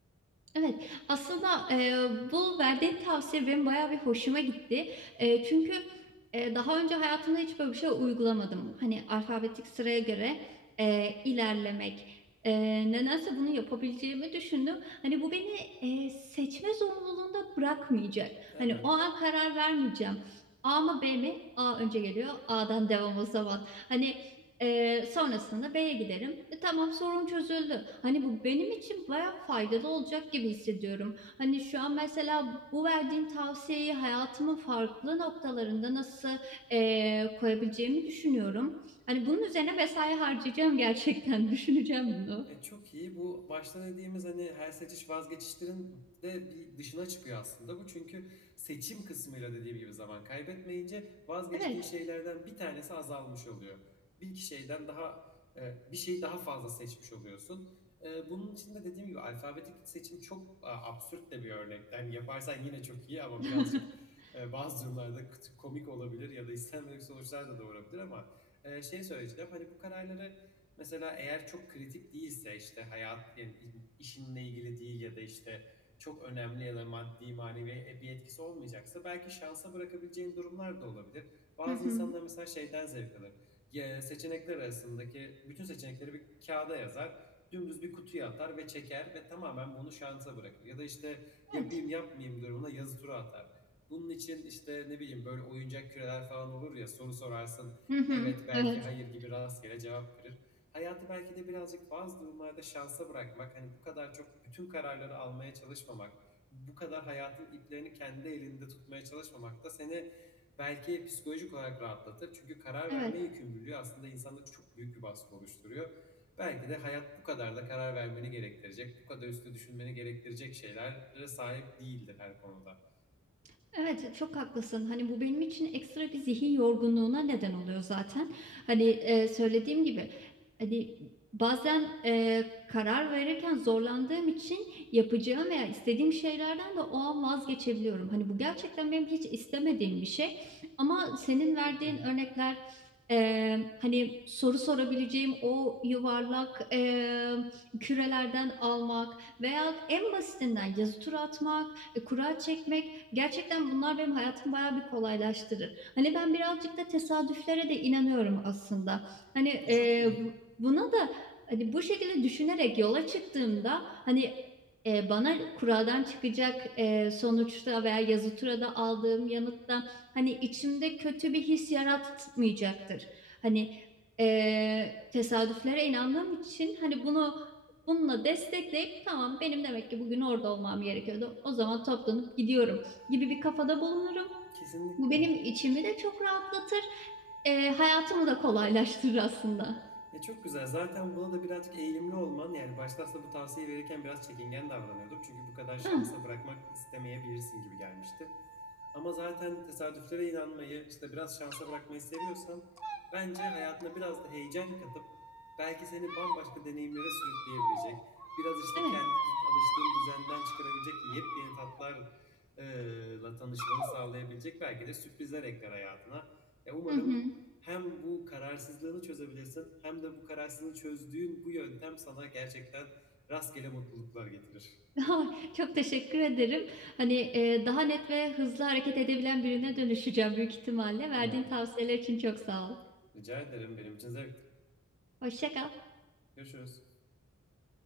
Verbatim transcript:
Evet, aslında, eee, bu verdiğin tavsiye benim bayağı bir hoşuma gitti. Eee, çünkü, eee, daha önce hayatımda hiç böyle bir şey uygulamadım. Hani, alfabetik sıraya göre, eee, ilerlemek. Eee, nedense bunu yapabileceğimi düşündüm. Hani, bu beni, eee, seçme zorunluluğunda bırakmayacak. Hani, o Evet. an karar vermeyeceğim. A mı B mi? A önce geliyor. A'dan devam o zaman. Hani, eee, sonrasında B'ye giderim. E, tamam, sorun çözüldü. Hani, bu benim için bayağı faydalı olacak gibi hissediyorum. Hani, şu an mesela bu verdiğin tavsiyeyi hayatımın farklı noktalarında nasıl, eee, koyabileceğimi düşünüyorum. Hani, bunun üzerine mesai harcayacağım gerçekten, düşüneceğim bunu. E, çok iyi. Bu başta dediğimiz, hani, her seçiş vazgeçiştirin de bir dışına çıkıyor aslında bu. Çünkü seçim kısmıyla dediğim gibi zaman kaybetmeyince vazgeçtiğin Evet, şeylerden bir tanesi azalmış oluyor. Bir iki şeyden daha, eee, bir şeyi daha fazla seçmiş oluyorsun. Eee, bunun için de dediğim gibi alfabetik seçim çok, aaa, absürt de bir örnek. Yani yaparsan yine çok iyi ama birazcık, eee, bazı durumlarda kıt komik olabilir ya da istenmedik sonuçlar da doğurabilir ama, eee, şey söyleyeceğim, hani, bu kararları mesela eğer çok kritik değilse, işte, hayat, yani, işinle ilgili değil ya da, işte, çok önemli ya da maddi manevi, e, bir etkisi olmayacaksa belki şansa bırakabileceğin durumlar da olabilir. Hı Bazı hı. insanlar mesela şeyden zevk alır. Ya, seçenekler arasındaki bütün seçenekleri bir kağıda yazar, dümdüz bir kutuya atar ve çeker ve tamamen bunu şansa bırakır. Ya da, işte, yapayım, Evet. yapmayayım durumuna yazı tura atar. Bunun için, işte, ne bileyim, böyle oyuncak küreler falan olur ya, soru sorarsın, Hı hı. evet, belki, Evet. hayır gibi rastgele cevap verir. Hayatı belki de birazcık bazı durumlarda şansa bırakmak, hani, bu kadar çok bütün kararları almaya çalışmamak, bu kadar hayatın iplerini kendi elinde tutmaya çalışmamak da seni belki psikolojik olarak rahatlatır. Çünkü karar verme Evet. yükümlülüğü aslında insanda çok büyük bir baskı oluşturuyor. Belki de hayat bu kadar da karar vermeni gerektirecek, bu kadar üstüne düşünmeni gerektirecek şeylere sahip değildir her konuda. Evet, çok haklısın. Hani, bu benim için ekstra bir zihin yorgunluğuna neden oluyor zaten. Hani, eee, söylediğim gibi, hani, bazen, eee, karar verirken zorlandığım için yapacağım veya istediğim şeylerden de o an vazgeçebiliyorum. Hani, bu gerçekten benim hiç istemediğim bir şey ama senin Hı verdiğin hı. örnekler, eee, hani, soru sorabileceğim o yuvarlak, emm, kürelerden almak veya en basitinden yazı tura atmak, e, kura çekmek, gerçekten bunlar benim hayatımı bayağı bir kolaylaştırır. Hani, ben birazcık da tesadüflere de inanıyorum aslında. Hani, E, çok eee, bu iyi. buna da, hani, bu şekilde düşünerek yola çıktığımda, hani, eee, bana kuradan çıkacak, eee, sonuçta veya yazı turada aldığım yanıtta, hani, içimde kötü bir his yaratmayacaktır. Hani, eee, tesadüflere inandığım için, hani, bunu bununla destekleyip tamam benim demek ki bugün orada olmam gerekiyordu. O zaman toplanıp gidiyorum gibi bir kafada bulunurum. Bu Kesinlikle. benim içimi de çok rahatlatır, eee, hayatımı da kolaylaştırır aslında. E, çok güzel. Zaten buna da birazcık eğilimli olman, yani, başta aslında bu tavsiyeyi verirken biraz çekingen davranıyordum. Çünkü bu kadar Hıh. şansa bırakmak istemeyebilirsin gibi gelmişti. Ama zaten tesadüflere inanmayı, işte, biraz şansa bırakmayı seviyorsan bence hayatına biraz da heyecan katıp belki seni bambaşka deneyimlere sürükleyebilecek, biraz, işte, Evet. kendi düz alıştığın düzenden çıkarabilecek yepyeni tatlar eee, tanışmanı sağlayabilecek belki de sürprizler ekler hayatına. Ya, Hı hı. umarım hem bu kararsızlığını çözebilirsin hem de bu kararsızlığı çözdüğün bu yöntem sana gerçekten rastgele mutluluklar getirir. Çok teşekkür ederim. Hani, eee, daha net ve hızlı hareket edebilen birine dönüşeceğim büyük ihtimalle. Verdiğin Umarım. tavsiyeler için çok sağ ol. Rica ederim, benim için zevkti. Hoşça kal. Görüşürüz.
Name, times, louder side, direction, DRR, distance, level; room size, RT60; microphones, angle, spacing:
voice 1, 0.5-5.9 6.3-24.3 24.6-38.8 39.1-42.4 51.5-51.7 63.4-63.8 64.2-64.4 81.7-82.1 91.5-91.6 97.9-98.8 112.9-113.1 123.7-130.3 130.6-131.1 131.3-142.8 143.1-160.3 160.6-164.3 164.8-173.9 174.2-177.5 177.9-184.3 185.0-187.1 187.4-189.8 195.8-196.0 208.8-209.0 216.9-217.3 225.0-232.8 235.2-235.8, right 1 dB, 35° right, 5 dB, 1.1 m, -31 dB
voice 2, 18.5-18.9 42.5-53.9 54.2-55.2 55.5-57.7 58.0-63.8 64.3-68.3 68.6-70.4 70.8-75.7 76.0-81.3 81.6-83.3 83.7-87.2 87.5-93.5 93.9-97.7 98.1-100.4 100.7-106.1 106.5-110.3 110.6-115.9 116.4-122.8 141.6-142.1 159.6-160.2 184.5-185.2 190.1-198.4 198.9-202.7 203.1-205.1 205.6-208.0 208.4-216.3 216.7-217.2 217.6-222.9 223.3-224.8 231.1-231.5 233.1-234.4 236.4-236.8, left 1 dB, 25° left, 0 dB, 2.2 m, -43 dB
sound 1, 182.8-199.6, right 1 dB, 45° left, 1.4 m, -48 dB
sound 2, 201.5-201.8 202.1-202.5 202.8-203.0 203.4-205.3 205.8-206.4 207.0-207.9 208.2-211.8 212.8-212.9 213.6-213.9, right 1 dB, 10° right, 1.7 m, -36 dB
26.5 x 26.0 x 5.9 m, 1.1 s
head